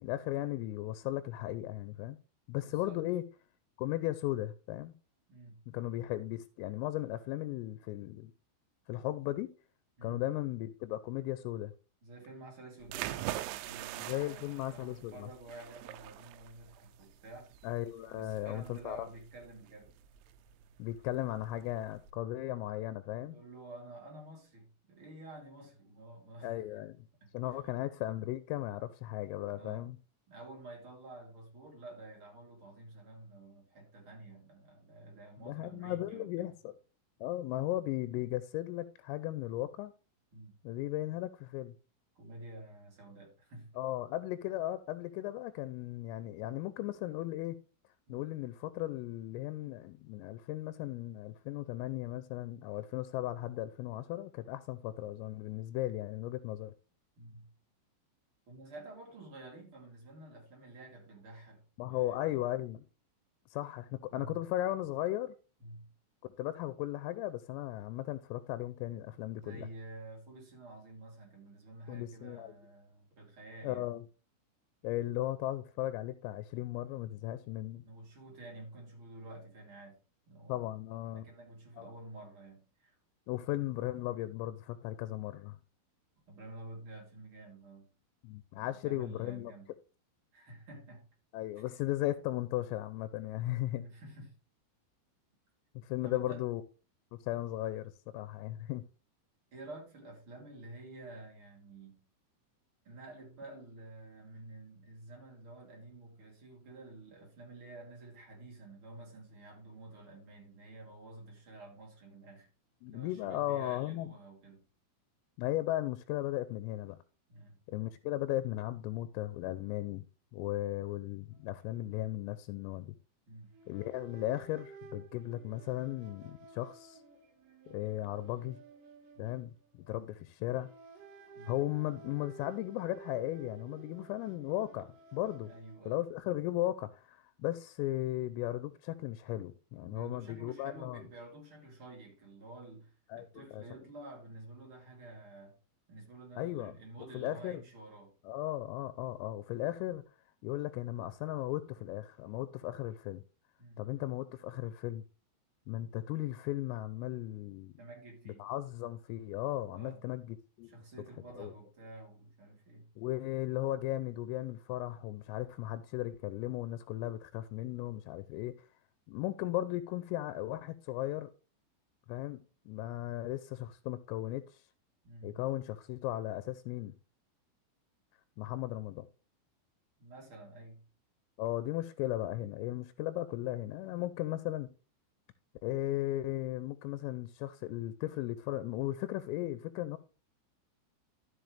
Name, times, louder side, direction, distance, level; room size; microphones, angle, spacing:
voice 1, 0.0-2.2 2.5-3.2 3.8-4.9 5.7-8.3 8.9-9.5 10.0-11.7 14.1-15.3 17.6-19.1 20.8-23.4 26.4-27.1 27.3-30.0 35.4-36.7 37.2-39.9 40.6-41.7 43.8-47.6 48.1-56.7 61.8-62.8 63.5-65.4 66.4-69.7 71.9-72.6 73.6-74.0 74.8-77.8 80.5-81.3 81.8-81.9 83.3-85.6 88.2-89.5 91.3-93.9 95.8-96.6 97.1-98.8 112.8-114.1 115.4-117.0 117.7-120.1 120.3-123.0 123.7-127.0 127.7-128.6 129.2-130.7 131.5-135.5 135.9-141.0 143.1-143.6 146.4-146.8 147.1-147.6 148.2-150.0 150.4-153.2 153.8-155.0 155.7-157.7 158.4-160.7 161.4-161.5 163.0-168.7 169.1-171.3 172.1-172.4 172.7-174.6 175.2-176.9 178.4-179.1 181.4-184.7 185.6-190.0, left 15 dB, 90° left, 3.3 m, -36 dB
voice 2, 2.6-3.1 5.3-5.6 10.0-10.2 12.0-17.5 18.1-19.9 23.2-26.8 27.2-27.8 29.5-29.9 30.3-36.5 40.3-40.6 42.2-43.8 48.1-48.2 57.2-57.5 58.5-62.3 64.1-64.4 65.6-65.9 69.4-74.0 77.7-80.0 80.3-80.8 81.1-83.0 86.3-87.9 88.5-89.7 90.3-91.0 91.6-91.8 93.7-94.3 96.0-96.4 99.5-102.0 102.8-112.5 112.9-114.6 117.3-117.6 123.3-123.5 129.1-129.4 131.3-131.5 135.4-136.0 139.8-145.6 145.9-148.1 153.6-153.8 157.8-158.5 159.7-160.0 160.6-162.9 175.0-175.4 180.0-180.8, right 2 dB, 30° right, 3.4 m, -50 dB
sound 1, 12.8-22.1, right 14 dB, 90° right, 3.4 m, -44 dB
sound 2, 121.3-121.5 121.8-122.0 123.5-130.1 130.5-136.2, right 4 dB, 60° right, 3.6 m, -54 dB
12.5 x 7.5 x 3.3 m
omnidirectional pair, 5.9 m